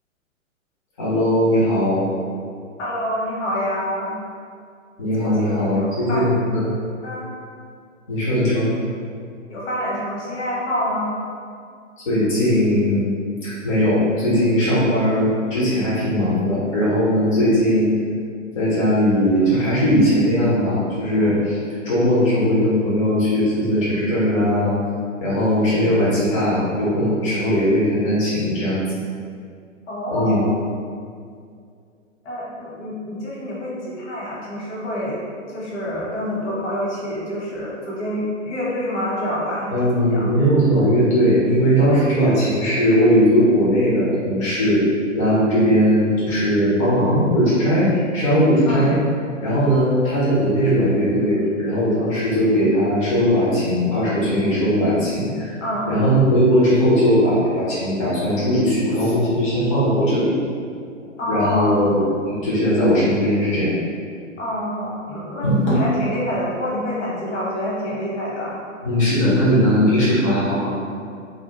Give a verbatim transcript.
Hello，你好，Hello，你好呀。你好，你最近好，你最有发，近，嗯，嗯，你说，你说，有发展什么新爱好吗？最近没有，最近上班儿之前还挺忙的，然后呢，最近在家里就还是以前那样吧，就是周末的时候会跟朋友去附近的城市转转啊，然后甚至有把吉他，有空的时候也会弹弹琴这样子。那你呢？哦，呃，你你你就是你会吉他呀？平时会就是跟很多朋友一起就是组建乐队吗？这样的还是怎么嗯，样？没有组到乐队，因为当时这把琴是我有一个国内的同事来我们这边就是帮忙或者出差，商务出差。嗯然后呢，他在国内是玩乐队的，然后我当时就给他收了把琴，二手群里收了把琴。然嗯，后呢，回国之后就把那把琴打算出出去，然后目前就先放在我这里，然后哦嗯就现在在我身边是这样。哦，嗯那你还挺厉害的。不过你会弹吉他，我觉得还挺厉害的。嗯，是的，那你呢？你平时有什么爱好吗？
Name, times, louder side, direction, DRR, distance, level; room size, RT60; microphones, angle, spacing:
voice 1, 1.0-2.1 5.0-6.8 8.1-8.7 12.1-13.2 13.4-17.9 18.5-21.6 21.8-24.7 25.2-28.8 30.1-30.4 39.7-44.8 45.1-49.0 49.4-55.6 55.9-60.3 61.0-63.8 65.4-65.8 68.8-70.8, equal, 25° left, -9 dB, 0.4 m, -19 dB
voice 2, 2.8-4.2 5.0-6.2 7.0-7.3 8.6-8.7 9.5-11.2 29.9-30.5 32.2-35.2 35.5-40.2 48.7-48.9 55.6-55.9 61.2-62.0 64.4-68.6, equal, 60° left, -6 dB, 0.9 m, -27 dB
2.1 x 2.1 x 2.7 m, 2.3 s
figure-of-eight pair, 120°, 39 cm